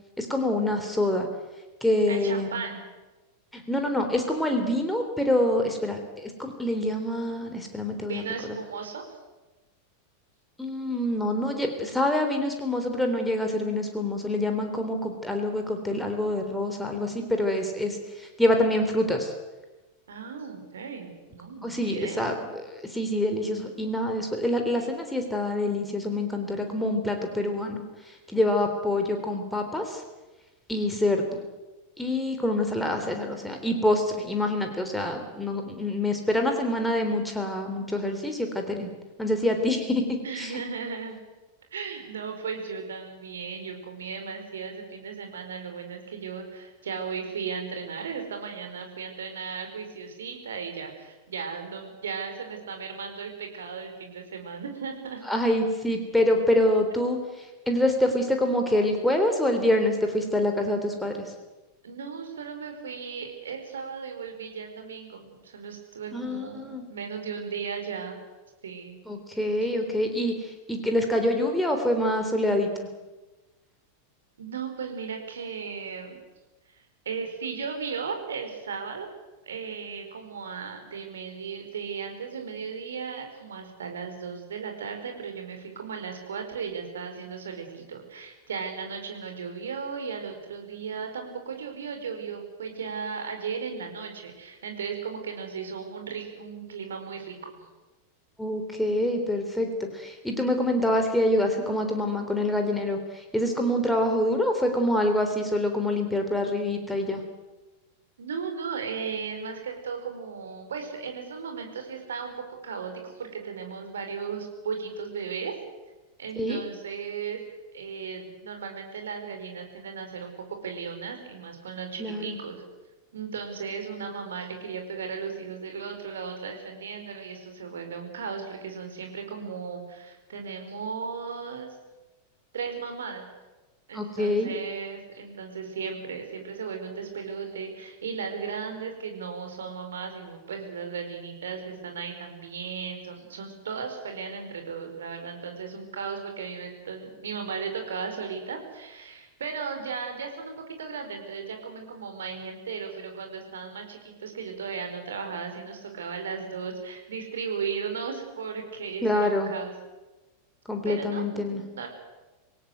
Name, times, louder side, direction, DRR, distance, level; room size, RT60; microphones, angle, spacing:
voice 1, 0.2-1.3 1.8-2.6 3.5-8.6 10.6-19.3 21.6-22.6 22.9-27.8 28.3-30.0 30.7-31.4 32.0-38.9 39.2-40.5 55.3-57.2 57.7-61.2 66.1-66.8 69.1-72.9 98.4-103.0 103.3-107.2 116.4-116.6 122.0-122.4 133.9-134.5 159.0-159.5 160.7-161.6, left 1 dB, 5° left, 4 dB, 3.6 m, -26 dB
voice 2, 2.1-2.8 8.0-9.0 20.1-22.3 33.0-33.5 40.2-41.2 41.7-55.2 61.8-68.2 68.6-69.0 74.4-76.2 77.0-79.1 79.4-97.7 108.2-115.5 116.2-122.6 123.1-131.8 132.5-133.2 133.9-159.7 160.8-161.9, right 6 dB, 65° right, 4 dB, 5.0 m, -36 dB
26.5 x 18.0 x 8.2 m, 1.1 s
figure-of-eight pair, 90°, 0 cm